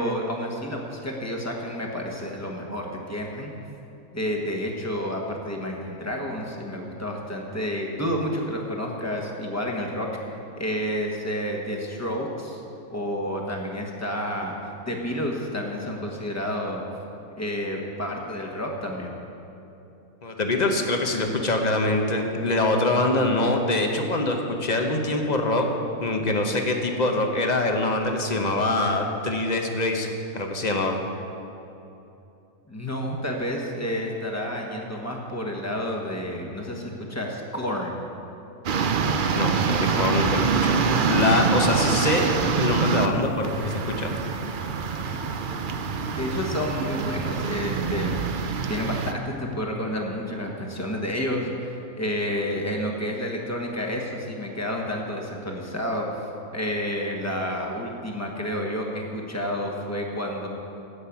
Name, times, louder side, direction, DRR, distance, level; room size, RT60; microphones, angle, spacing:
voice 1, 0.0-3.5 4.1-10.1 10.6-12.6 12.9-16.8 17.4-19.1 32.7-37.9 46.1-48.2 48.7-56.1 56.5-60.5, equal, 10° left, 0 dB, 1.2 m, -30 dB
voice 2, 20.2-25.7 26.0-30.1 30.3-31.0 39.3-42.3 42.6-44.1, left 2 dB, 35° left, 3 dB, 0.9 m, -24 dB
sound 1, 38.6-43.1 43.4-49.1, right 5 dB, 55° right, 0.5 m, -25 dB
9.7 x 7.5 x 8.6 m, 2.9 s
omnidirectional pair, 1.5 m